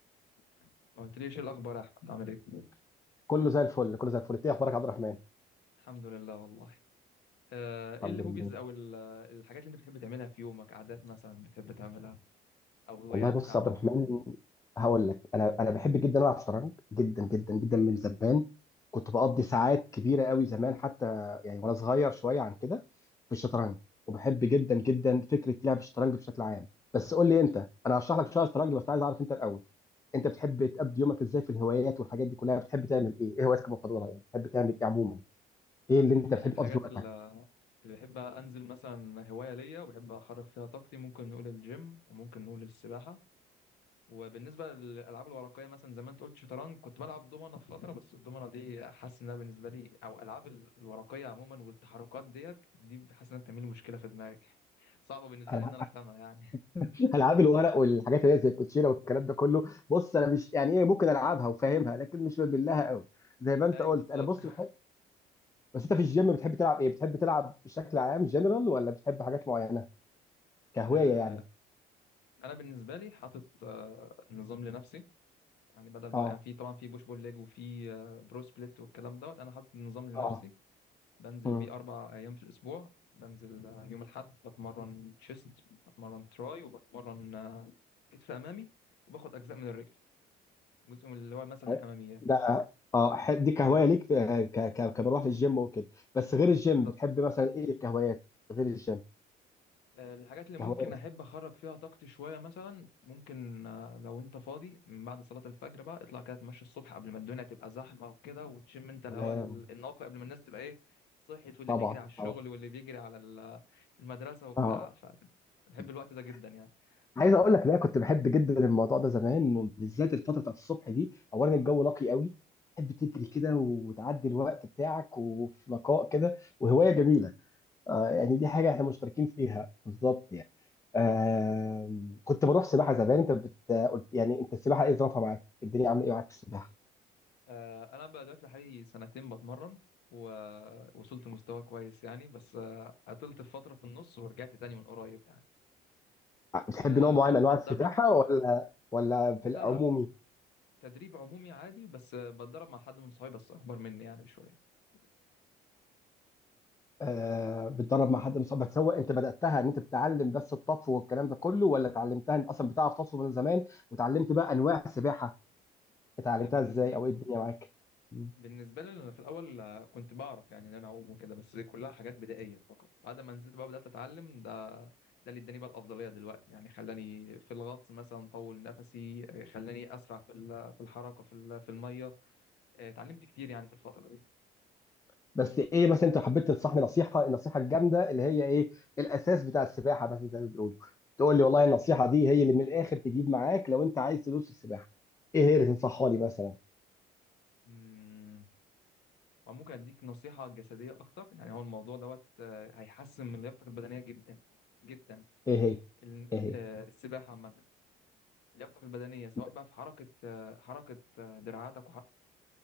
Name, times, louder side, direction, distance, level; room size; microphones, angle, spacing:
voice 1, 1.0-2.6 5.8-6.8 7.5-12.2 12.9-13.6 35.9-37.4 37.8-43.2 44.1-56.6 63.7-64.6 70.8-71.4 72.4-75.0 75.7-80.5 81.2-82.9 83.1-87.7 88.2-88.7 89.1-89.9 90.8-92.2 96.8-96.9 99.9-110.7 111.3-115.1 115.7-117.0 128.5-128.6 137.5-139.8 140.1-145.4 146.8-147.9 149.5-149.8 150.8-154.5 166.4-167.0 168.4-172.6 173.0-174.9 175.2-182.1 182.7-184.2 197.6-198.5 199.5-204.4 204.8-205.2 206.0-207.6 208.5-212.0, left 6 dB, 80° left, 1.2 m, -45 dB
voice 2, 3.3-5.2 8.0-8.5 13.1-14.4 14.8-18.5 18.9-22.8 23.3-23.8 24.1-26.7 26.9-29.6 30.1-35.2 35.9-36.7 55.5-55.7 56.8-63.0 63.4-64.7 65.7-69.9 70.7-71.4 76.1-76.3 80.2-80.4 81.4-81.7 91.7-91.8 92.3-92.7 92.9-95.8 96.1-98.2 98.5-99.0 100.6-100.9 109.2-109.5 111.7-112.3 114.6-114.9 117.2-122.3 122.8-127.3 127.9-130.4 130.9-136.7 146.5-150.1 157.0-165.3 166.2-167.6 168.1-168.3 185.4-190.9 191.2-194.8 195.3-196.5 205.5-205.8 206.3-206.6, left 4 dB, 20° left, 0.4 m, -28 dB
7.3 x 3.8 x 4.3 m
cardioid pair, 110°, 17 cm